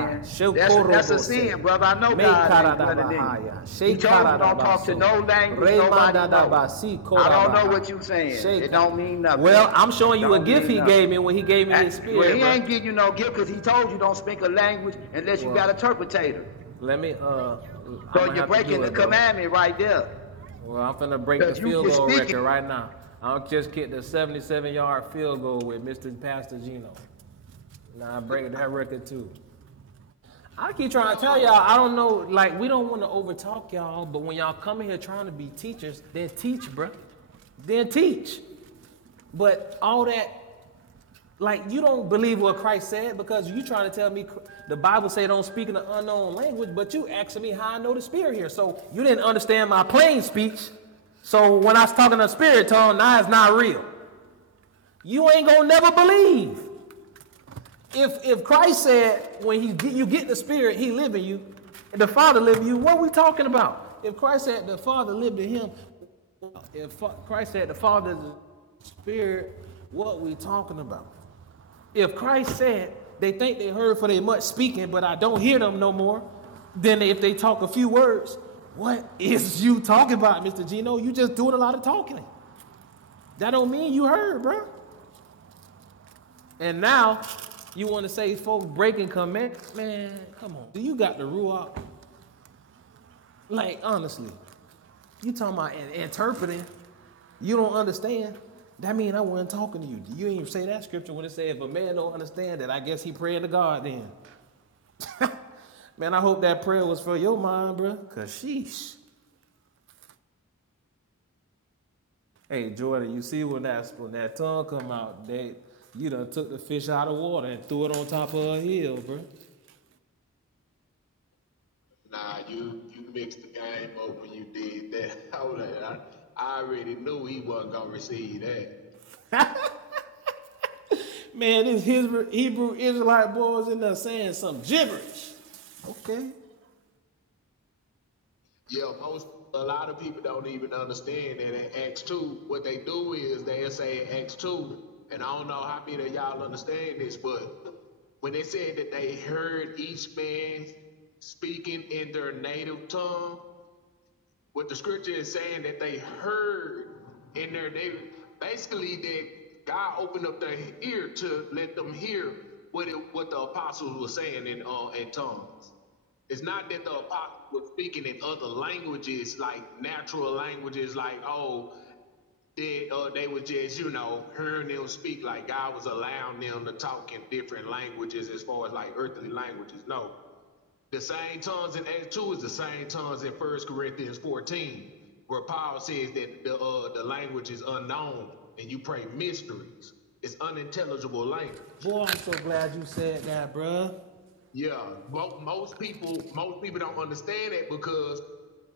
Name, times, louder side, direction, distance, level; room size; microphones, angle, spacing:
voice 1, 0.0-1.7 2.1-5.1 5.5-7.8 8.3-8.8 9.4-12.6 15.4-15.6 16.8-19.1 20.5-22.9 23.2-27.1 27.9-29.4 30.6-37.0 37.6-38.4 39.3-40.3 41.4-50.7 51.2-53.9 55.0-56.6 57.5-57.6 57.9-61.4 61.7-63.8 64.0-65.7 66.4-68.3 69.1-69.5 69.9-71.0 71.9-72.9 73.2-82.7 83.3-84.7 86.6-91.9 93.5-94.4 95.2-96.7 97.4-98.4 98.8-104.1 105.0-105.4 106.0-108.9 112.5-115.5 115.9-119.3 129.3-135.3 135.8-136.3 191.8-193.9, right 7 dB, 55° right, 0.3 m, -23 dB
voice 2, 0.5-3.4 3.9-6.5 7.1-9.6 10.2-10.9 11.7-11.8 12.1-16.4 18.1-20.1 21.4-22.2, left 7 dB, 55° left, 0.3 m, -22 dB
voice 3, 31.0-31.6 122.1-126.0 126.4-128.7 138.7-139.2 139.5-144.8 145.1-147.7 148.2-150.7 151.2-153.4 154.5-159.3 159.7-162.4 162.7-165.5 166.3-171.9 172.6-180.1 180.9-184.9 185.3-189.9 190.2-191.6 194.5-198.2, left 5 dB, 90° left, 0.6 m, -33 dB
15.5 x 12.5 x 3.6 m
head